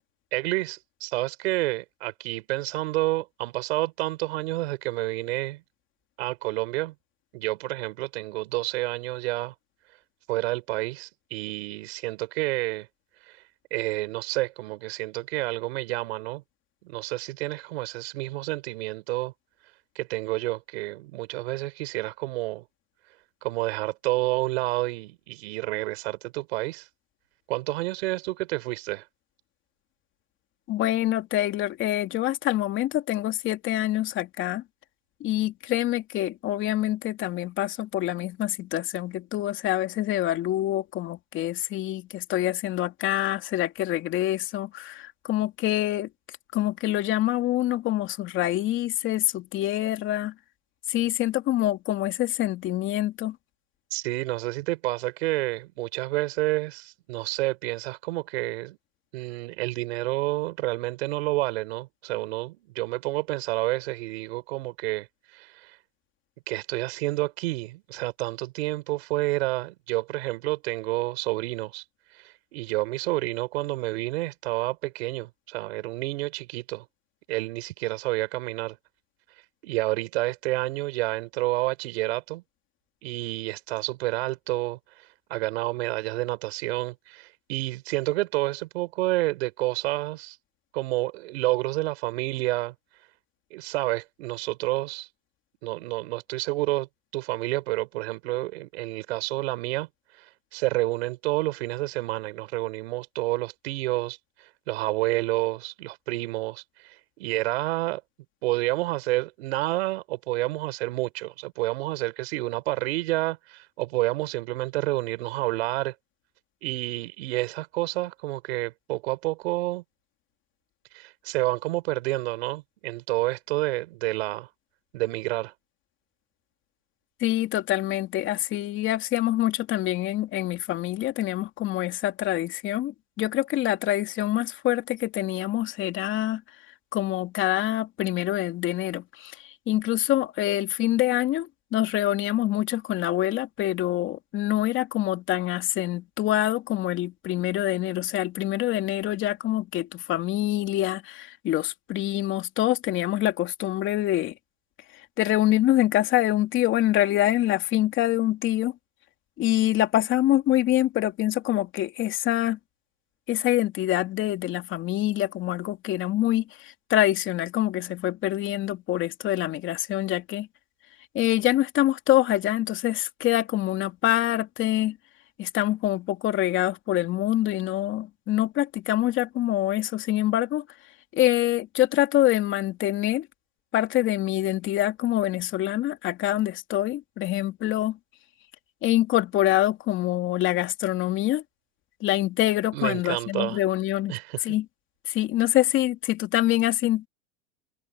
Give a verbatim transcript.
Eglis, sabes que aquí pensando, han pasado tantos años desde que me vine a Colombia. Yo, por ejemplo, tengo doce años ya fuera del país y siento que, eh, no sé, como que siento que algo me llama, ¿no? No sé si tienes como ese mismo sentimiento que tengo yo, que muchas veces quisieras como, como dejar todo a un lado y, y regresarte a tu país. ¿Cuántos años tienes tú que te fuiste? Bueno, Taylor, eh, yo hasta el momento tengo siete años acá y créeme que obviamente también paso por la misma situación que tú, o sea, a veces evalúo como que sí, que estoy haciendo acá, ¿será que regreso? Como que, como que lo llama a uno como sus raíces, su tierra, sí, siento como, como ese sentimiento. Sí, no sé si te pasa que muchas veces, no sé, piensas como que mm, el dinero realmente no lo vale, ¿no? O sea, uno, yo me pongo a pensar a veces y digo como que, ¿qué estoy haciendo aquí? O sea, tanto tiempo fuera. Yo, por ejemplo, tengo sobrinos y yo, mi sobrino, cuando me vine estaba pequeño, o sea, era un niño chiquito. Él ni siquiera sabía caminar. Y ahorita este año ya entró a bachillerato y está súper alto, ha ganado medallas de natación y siento que todo ese poco de, de cosas como logros de la familia, sabes, nosotros, no, no, no estoy seguro tu familia, pero por ejemplo, en, en el caso de la mía, se reúnen todos los fines de semana y nos reunimos todos los tíos, los abuelos, los primos, y era, podíamos hacer nada o podíamos hacer mucho, o sea, podíamos hacer que sí, una parrilla o podíamos simplemente reunirnos a hablar y, y esas cosas como que poco a poco se van como perdiendo, ¿no? En todo esto de, de la, de migrar. Sí, totalmente. Así hacíamos mucho también en, en mi familia, teníamos como esa tradición. Yo creo que la tradición más fuerte que teníamos era como cada primero de, de enero. Incluso eh, el fin de año nos reuníamos muchos con la abuela, pero no era como tan acentuado como el primero de enero. O sea, el primero de enero ya como que tu familia, los primos, todos teníamos la costumbre de de reunirnos en casa de un tío, bueno, en realidad en la finca de un tío, y la pasábamos muy bien, pero pienso como que esa, esa identidad de, de la familia, como algo que era muy tradicional, como que se fue perdiendo por esto de la migración, ya que eh, ya no estamos todos allá, entonces queda como una parte, estamos como un poco regados por el mundo y no, no practicamos ya como eso. Sin embargo, eh, yo trato de mantener parte de mi identidad como venezolana acá donde estoy. Por ejemplo, he incorporado como la gastronomía, la integro Me cuando hacemos encanta. reuniones. Sí, sí, no sé si, si tú también has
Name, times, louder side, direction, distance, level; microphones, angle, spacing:
voice 1, 0.3-5.6 6.2-6.9 7.3-9.5 10.3-12.9 13.3-13.4 13.7-16.4 16.8-19.3 19.9-22.6 23.4-26.9 27.5-29.0 53.9-58.8 59.1-65.1 65.3-65.8 66.5-71.8 72.1-76.8 77.3-78.8 79.6-82.4 83.0-84.8 85.3-90.4 90.7-92.7 93.5-95.1 95.6-96.9 97.1-99.9 100.2-108.0 108.4-115.9 116.6-119.8 120.9-124.5 124.9-125.5 192.7-193.6 194.1-194.4, right 20 dB, 70° right, 6.1 m, -29 dB
voice 2, 30.7-34.6 35.2-46.1 46.5-50.3 50.9-53.3 127.2-136.4 136.9-139.3 139.7-154.3 155.2-158.7 159.4-162.6 163.3-166.4 166.9-170.5 171.1-175.0 175.4-180.6 181.1-183.3 183.7-188.0 188.8-191.4 192.0-194.2 194.4-194.6 195.1-197.1, left 14 dB, 35° left, 3.0 m, -25 dB
supercardioid pair, 140°, 33 cm